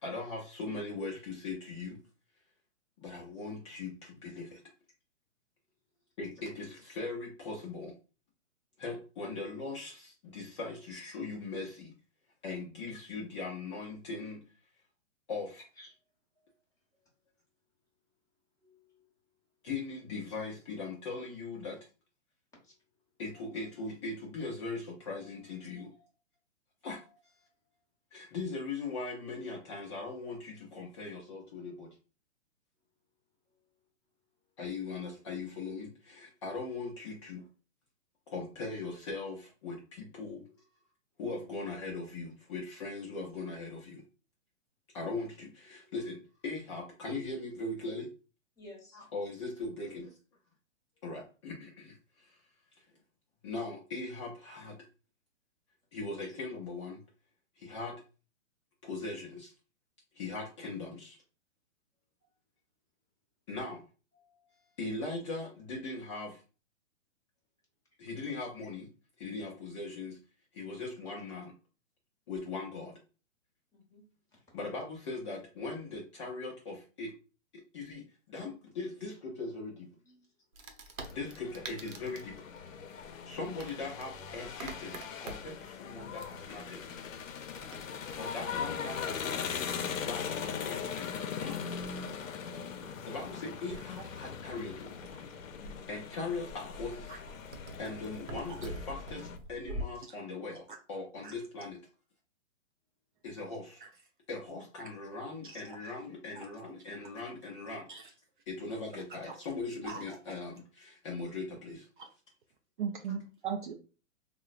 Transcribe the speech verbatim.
I don't have so many words to say to you, but I want you to believe it. It, it is very possible that when the Lord decides to show you mercy and gives you the anointing of gaining divine speed, I'm telling you that it will, it will, it will be a very surprising thing to you. Ah, this is the reason why many a times I don't want you to compare yourself to anybody. Are you understand? Are you following? I don't want you to compare yourself with people who have gone ahead of you, with friends who have gone ahead of you. I don't want you to. Listen, Ahab, can you hear me very clearly? Yes. Or is this still breaking? All right. Now, Ahab had, he was a king, number one. He had possessions. He had kingdoms. Now, Elijah didn't have, he didn't have money. He didn't have possessions. He was just one man with one God. Mm-hmm. But the Bible says that when the chariot of a, you see, that, this, this scripture is very deep. This scripture, it is very deep. Somebody that has everything compared to someone that has nothing. But that one, the Bible says Ahab had chariots, and chariots are horses, and one of the fastest animals on the world or on this planet is a horse. A horse can run and run and run and run and run. It will never get tired. Somebody should make me um, a moderator, please. Okay, I'll do.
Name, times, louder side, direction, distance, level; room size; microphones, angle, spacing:
voice 1, 0.0-2.0 3.0-4.6 6.2-8.0 8.8-11.9 12.4-14.4 15.3-15.6 19.6-21.8 23.2-25.9 26.8-27.4 28.1-32.0 34.6-37.5 38.3-40.4 40.7-40.8 41.2-44.0 44.9-46.1 46.4-48.1 48.9-50.1 51.0-52.4 52.8-52.9 53.4-54.8 55.9-57.0 57.6-58.0 58.8-59.5 60.1-61.2 63.5-63.9 64.8-66.4 68.0-68.9 69.2-70.2 70.5-71.5 72.3-73.0 74.5-77.1 77.5-79.9 81.1-82.4 83.2-86.8 88.1-91.1 91.4-91.6 93.0-94.9 95.9-97.2 97.8-101.8 103.2-103.8 104.3-108.1 108.5-111.9, left 3 dB, 25° left, 0.5 m, -40 dB
voice 2, 18.6-19.1 22.6-22.7 23.3-23.5 25.2-25.4 25.7-26.0 26.9-27.2 33.5-33.6 40.2-40.6 45.7-45.9 48.6-48.8 56.0-56.3 64.1-64.8 73.7-74.1 80.1-80.3 80.5-80.8, left 1 dB, 10° left, 0.8 m, -58 dB
Wood, 80.5-99.8, right 1 dB, 80° right, 0.9 m, -48 dB
sound 1, 81.0-99.4, left 7 dB, 80° left, 0.6 m, -40 dB
voice 3, 112.8-113.7, right 7 dB, 40° right, 0.4 m, -37 dB
3.6 x 2.1 x 2.4 m
hypercardioid pair, 130°, 39 cm